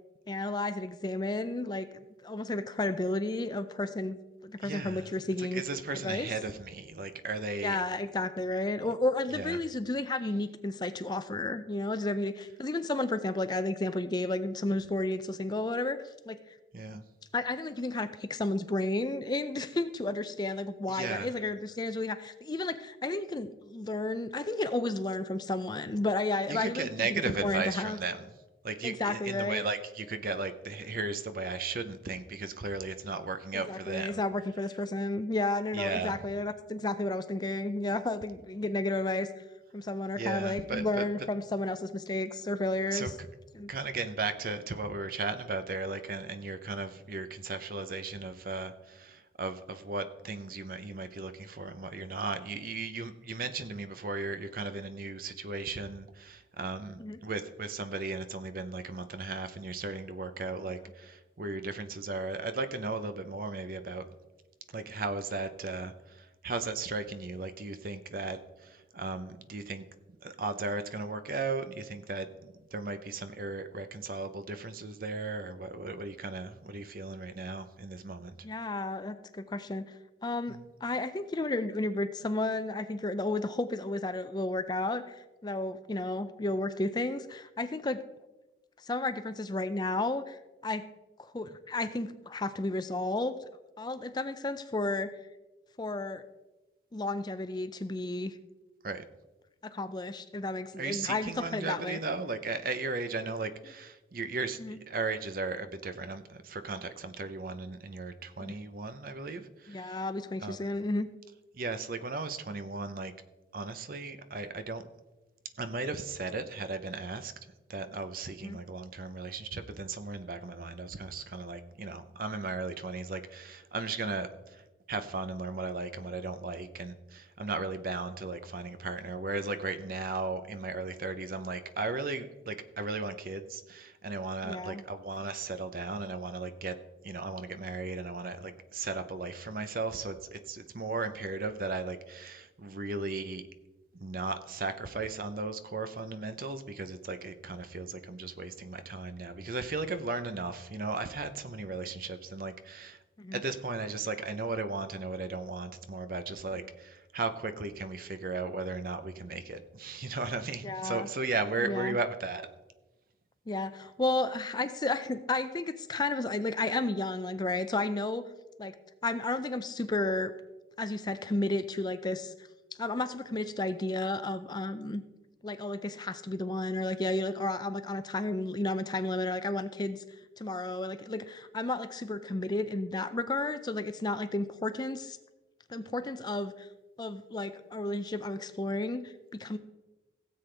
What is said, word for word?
analyze and examine, like, almost like the credibility of person the person from which Yeah. you're It's like, seeking is this person ahead advice. of me? Like, are they Yeah, exactly, right? Or or at the very Yeah. least, do they have unique insight to offer, you know? Do they have any 'cause even someone, for example, like, uh, the example you gave, like, someone who's forty and still single or whatever, like, Yeah. I I think, like, you can kinda pick someone's brain and to understand, like, why that is, Yeah. like, their standards really high. Even, like, I think you can learn I think you can always learn from someone, but I I You I could really get think it's negative important to advice from have them. Like, you in exactly, in the way, right? like, you could get, like, the "H here's the way I shouldn't think because clearly it's not working out for Exactly, it's them." not working for this person. Yeah, no, no, Yeah. exactly, that's exactly what I was thinking. Yeah, I think get negative advice from someone or kind of, Yeah, like, but but learn but from someone else's mistakes or So, failures. k And kinda getting back to to what we were chatting about there, like, and and your kind of your conceptualization of, uh, of of what things you might you might be looking for and what you're not. You you you you mentioned to me before you're you're kind of in a new situation, um, Mhm. with with somebody, and it's only been, like, a month and a half, and you're starting to work out, like, where your differences are. I'd like to know a little bit more maybe about, like, how is that, uh, how's that striking you? Like, do you think that, um, do you think, uh, odds are it's gonna work out? Do you think that there might be some irreconcilable differences there? Or what what what are you kinda what are you feeling right now in this moment? Yeah, that's a good question. Um, I I think, you know, when you're when you're with someone, I think you're the alwa the hope is always that it will work out, though, you know, you'll work through things. I think, like, some of our differences right now, I cou I think have to be resolved, all if that makes sense, for for longevity to be Right. accomplished, if that makes Are you I guess seeking I'll put it that longevity way. though? Like at at your age, I know like your yours Mhm. our ages are a bit different. I'm for context, I'm thirty-one and, and you're Mhm. twenty-one, I believe. Yeah, I'll be twenty-two Um, soon. Mhm. yes, like when I was twenty-one, like honestly, I I don't I might have said it had I been asked that I was seeking Mhm. like a long-term relationship, but then somewhere in the back of my mind, I was kind of kind of like, you know, I'm in my early twenties, like I'm just gonna have fun and learn what I like and what I don't like, and I'm not really bound to like finding a partner. Whereas like right now in my early thirties, I'm like I really like I really want kids, and I wanna Yeah. like I wanna settle down and I wanna like get you know I want to get married and I want to like set up a life for myself. So it's it's it's more imperative that I like really not sacrifice on those core fundamentals because it's like it kind of feels like I'm just wasting my time now because I feel like I've learned enough. You know, I've had so many relationships and like at Mhm. this point I just like I know what I want, I know what I don't want. It's more about just like how quickly can we figure out whether or not we can make it. You know what I mean? So Yeah. so yeah, where where are Yeah. you at with that? Yeah. Well, I s I I think it's kind of I like, I am young, like, right? So I know, like, I'm I don't think I'm super, as you said, committed to, like, this I'm I'm not super committed to the idea of, um, like, "Oh, like, this has to be the one," or, like, yeah, you're like, or I'm, like, on a time you know, I'm a time limit, or, like, I want kids tomorrow, or, like like, I'm not, like, super committed in that regard. So, like, it's not, like, the importance the importance of of, like, a relationship I'm exploring become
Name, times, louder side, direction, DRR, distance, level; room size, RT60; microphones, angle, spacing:
voice 1, 0.3-1.9 2.2-4.2 4.4-5.6 5.9-6.3 7.6-16.6 17.3-28.0 28.8-29.7 33.5-39.4 39.7-43.1 43.6-43.7 57.0-57.2 78.4-88.0 88.8-90.9 91.2-93.4 93.8-95.2 95.8-96.2 96.9-98.4 99.6-102.0 104.6-104.8 108.4-108.5 109.7-111.1 118.4-118.6 134.4-134.8 153.2-153.4 160.6-161.1 161.6-162.0 163.5-168.3 168.6-168.8 169.0-170.3 170.8-172.3 172.8-175.0 175.4-180.0 180.4-185.2 185.7-186.7 187.0-189.6, left 2 dB, 25° left, 11 dB, 0.4 m, -32 dB
voice 2, 4.6-5.1 5.4-7.8 9.3-9.6 16.7-17.0 20.9-21.3 26.5-28.2 28.6-34.2 35.7-36.2 40.2-41.1 42.9-43.1 43.7-64.2 64.7-69.8 70.2-78.4 80.5-80.6 98.8-99.0 100.8-110.0 110.4-110.7 111.5-113.1 113.5-114.8 115.6-117.3 117.7-136.8 137.0-143.4 143.9-153.0 153.3-162.5, right 3 dB, 50° right, 11 dB, 0.7 m, -36 dB
16.5 x 7.7 x 3.3 m, 1.1 s
head